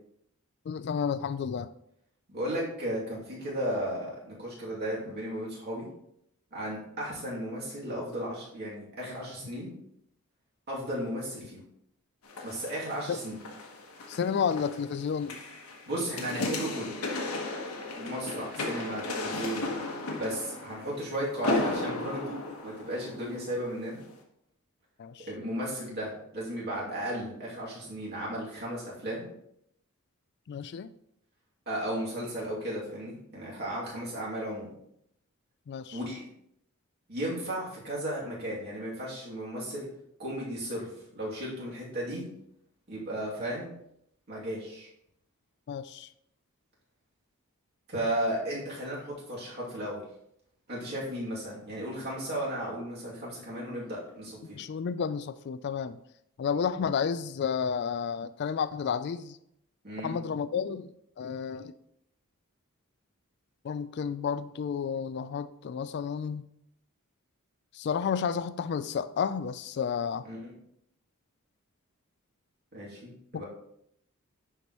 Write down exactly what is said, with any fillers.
كله تمام الحمد لله. بقول لك كان في كده نقاش كده داير ما بيني وبين صحابي عن احسن ممثل لافضل عشر يعني اخر عشر سنين، افضل ممثل فيهم، بس اخر عشر س- سنين. سينما ولا تلفزيون؟ بص احنا هنعمله كله، مسرح سينما تلفزيون، بس هنحط شويه قواعد عشان برضه ما تبقاش الدنيا سايبه مننا. ماشي. الممثل ده لازم يبقى على الاقل اخر عشر سنين عمل خمس افلام ماشي. آه، او مسلسل او كده، فاهمني؟ يعني عمل خمس اعمال عموما، ماشي. ينفع في كذا مكان. يعني ما ينفعش ممثل كوميدي صرف، لو شلته من الحتة دي يبقى فاهم ما جاش. ماشي. فانت خلينا نحط ترشيحات في الاول. انت شايف مين مثلا؟ يعني قول خمسة وانا هقول مثلا خمسة كمان ونبدأ نصفيهم. شو نبدأ نصفي؟ تمام. أنا بقول أحمد عز، آه، كريم عبد العزيز، محمد امم رمضان، آه، ممكن برضو نحط مثلا. الصراحة مش عايز أحط أحمد السقا بس آه، امم ماشي يبقى.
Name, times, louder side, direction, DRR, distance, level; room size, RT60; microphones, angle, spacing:
voice 1, 0.7-1.7 13.1-13.2 14.1-15.4 25.0-25.3 30.5-30.9 35.7-36.0 45.7-46.1 54.5-56.0 56.4-59.4 60.0-60.9 61.2-61.7 63.6-66.4 67.7-70.2 73.3-73.4, left 6 dB, 50° left, 14 dB, 0.3 m, -31 dB
voice 2, 2.3-5.9 6.5-9.7 10.7-11.6 12.4-13.4 15.8-17.0 18.0-19.6 20.2-24.0 25.2-29.3 31.7-34.7 35.9-36.3 37.1-39.9 40.2-42.3 42.9-43.7 44.3-44.9 47.9-50.0 50.7-54.6 59.8-60.1 70.2-70.5 72.7-73.4, equal, 50° right, -5 dB, 2.5 m, -35 dB
sound 1, 12.2-23.5 24.0-24.1, left 2 dB, 90° left, 1.2 m, -35 dB
10.5 x 4.8 x 3.0 m, 0.75 s
head